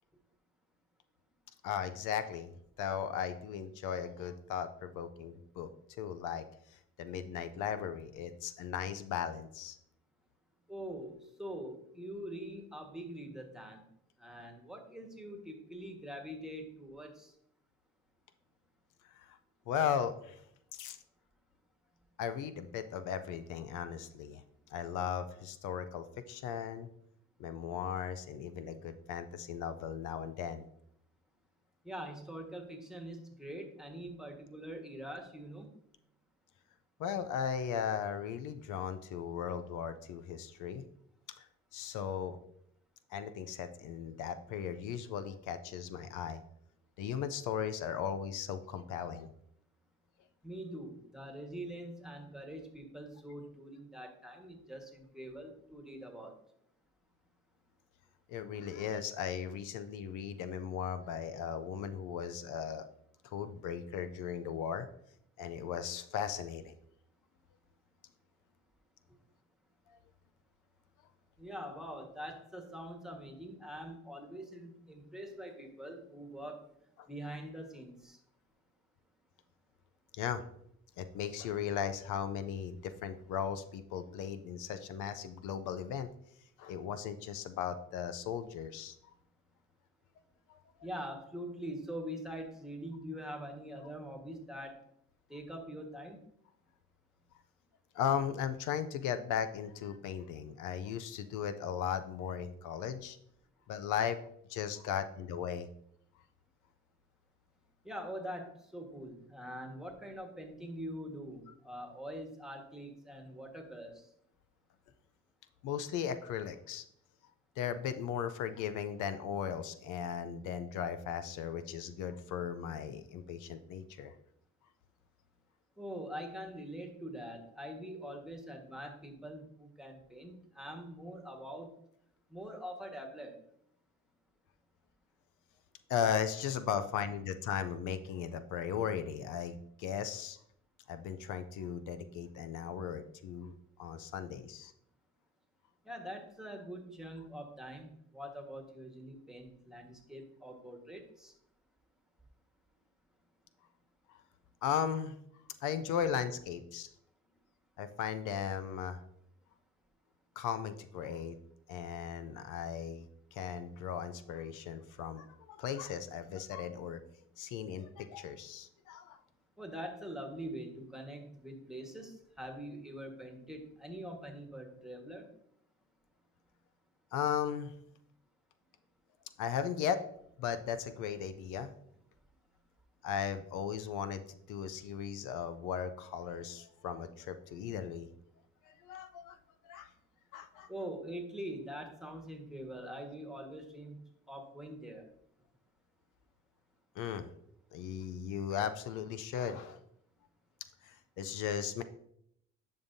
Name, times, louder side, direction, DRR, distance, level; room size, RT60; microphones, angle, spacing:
voice 1, 1.6-2.5 2.8-5.7 6.0-6.4 6.7-9.8 19.1-19.4 19.7-20.4 20.7-21.0 22.2-24.4 24.7-26.9 27.4-30.6 37.0-40.8 41.4-41.5 41.7-42.4 43.1-46.4 47.0-49.3 58.3-62.9 63.2-64.9 65.4-66.8 69.9-70.0 80.2-80.4 81.0-86.1 86.6-89.0 90.5-90.6 97.9-103.2 103.7-104.2 104.5-105.7 115.6-116.8 117.6-124.1 135.9-140.4 140.9-143.5 143.8-144.7 154.6-155.2 155.6-156.9 157.8-159.0 160.4-161.4 161.7-163.1 163.3-167.0 167.4-169.2 177.1-177.7 179.4-180.0 180.4-181.7 183.0-188.1 188.7-189.4 189.6-189.9 190.3-190.7 197.0-197.3 197.7-199.8 200.8-201.8, left 8 dB, 90° left, 11 dB, 0.5 m, -37 dB
voice 2, 10.7-13.8 14.2-17.3 31.8-35.7 50.4-56.3 71.4-76.6 77.1-78.2 90.8-94.8 95.3-96.2 107.8-114.1 125.8-131.7 132.3-133.4 145.8-151.3 169.6-175.3 190.7-195.0, equal, ahead, 2 dB, 1.4 m, -44 dB
10.5 x 5.4 x 2.7 m, 0.71 s
cardioid pair, 90°, 30 cm